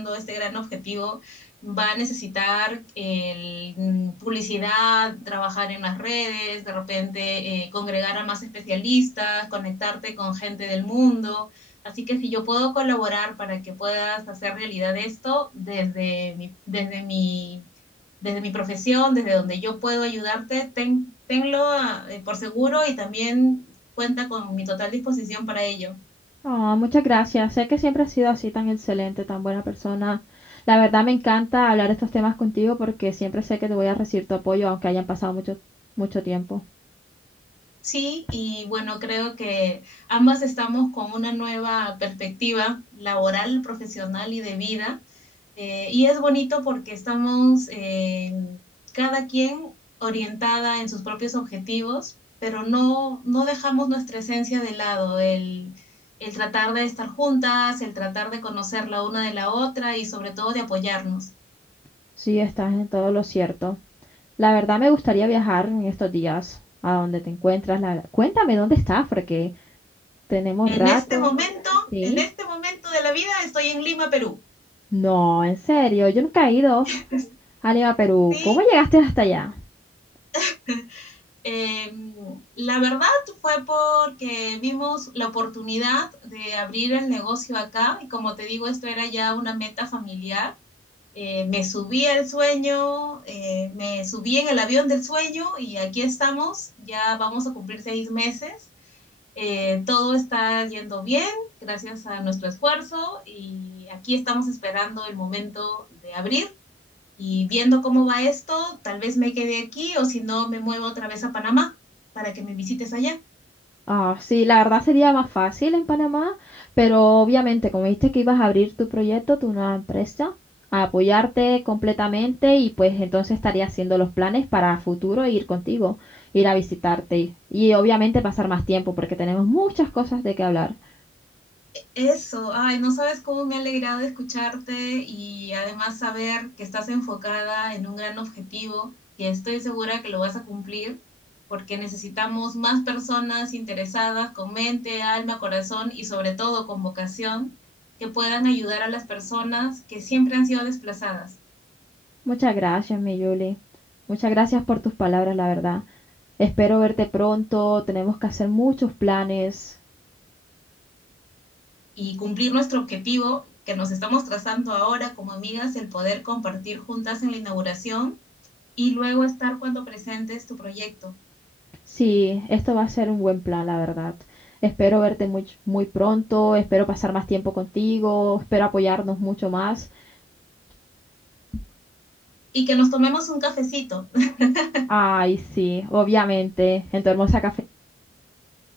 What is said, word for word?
este gran objetivo va a necesitar eh, publicidad, trabajar en las redes, de repente eh, congregar a más especialistas, conectarte con gente del mundo. Así que si yo puedo colaborar para que puedas hacer realidad esto desde mi, desde mi, desde mi profesión, desde donde yo puedo ayudarte, ten, tenlo eh, por seguro y también cuenta con mi total disposición para ello. Oh, muchas gracias. Sé que siempre has sido así tan excelente, tan buena persona. La verdad me encanta hablar de estos temas contigo porque siempre sé que te voy a recibir tu apoyo aunque hayan pasado mucho, mucho tiempo. Sí, y bueno, creo que ambas estamos con una nueva perspectiva laboral, profesional y de vida. Eh, y es bonito porque estamos eh, cada quien orientada en sus propios objetivos, pero no, no dejamos nuestra esencia de lado, el... el tratar de estar juntas, el tratar de conocer la una de la otra y sobre todo de apoyarnos. Sí, estás en todo lo cierto. La verdad me gustaría viajar en estos días a donde te encuentras. La... Cuéntame dónde estás, porque tenemos en rato. Este momento, ¿sí? En este momento de la vida estoy en Lima, Perú. No, en serio, yo nunca he ido a Lima, Perú. ¿Sí? ¿Cómo llegaste hasta allá? Eh, la verdad fue porque vimos la oportunidad de abrir el negocio acá y como te digo, esto era ya una meta familiar. Eh, me subí al sueño, eh, me subí en el avión del sueño y aquí estamos, ya vamos a cumplir seis meses. Eh, todo está yendo bien gracias a nuestro esfuerzo y aquí estamos esperando el momento de abrir. Y viendo cómo va esto, tal vez me quede aquí o si no me muevo otra vez a Panamá para que me visites allá. Ah, sí, la verdad sería más fácil en Panamá, pero obviamente como dijiste que ibas a abrir tu proyecto, tu nueva empresa, a apoyarte completamente y pues entonces estaría haciendo los planes para futuro e ir contigo, ir a visitarte y obviamente pasar más tiempo porque tenemos muchas cosas de qué hablar. Eso, ay, no sabes cómo me ha alegrado escucharte y además saber que estás enfocada en un gran objetivo y estoy segura que lo vas a cumplir porque necesitamos más personas interesadas con mente, alma, corazón y sobre todo con vocación que puedan ayudar a las personas que siempre han sido desplazadas. Muchas gracias, mi Yuli. Muchas gracias por tus palabras, la verdad. Espero verte pronto, tenemos que hacer muchos planes. Y cumplir nuestro objetivo que nos estamos trazando ahora como amigas, el poder compartir juntas en la inauguración y luego estar cuando presentes tu proyecto. Sí, esto va a ser un buen plan, la verdad. Espero verte muy, muy pronto, espero pasar más tiempo contigo, espero apoyarnos mucho más. Y que nos tomemos un cafecito. Ay, sí, obviamente, en tu hermosa café.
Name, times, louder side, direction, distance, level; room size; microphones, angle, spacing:
voice 1, 0.0-17.6 18.2-23.6 24.0-26.0 37.8-45.0 45.6-48.6 48.9-49.7 50.0-52.1 52.4-55.8 56.2-61.3 70.7-74.4 76.8-77.3 78.3-78.6 80.3-81.2 81.4-90.5 91.1-98.6 99.4-106.5 107.2-111.7 112.1-113.2 132.0-138.9 139.2-141.0 141.5-147.5 148.0-151.3 162.0-168.2 168.8-171.1 182.5-184.9, left 1 dB, 40° left, 1.1 m, -24 dB
voice 2, 26.4-30.2 30.4-35.6 36.0-36.6 62.2-63.8 64.4-66.6 66.8-69.5 70.3-71.3 71.9-72.2 74.9-76.9 77.6-79.5 113.9-120.3 120.7-130.7 152.3-153.6 154.1-155.8 156.4-159.7 171.9-174.1 174.6-179.8 184.9-187.6, equal, 10° left, 0.4 m, -20 dB
4.6 x 2.1 x 2.3 m
head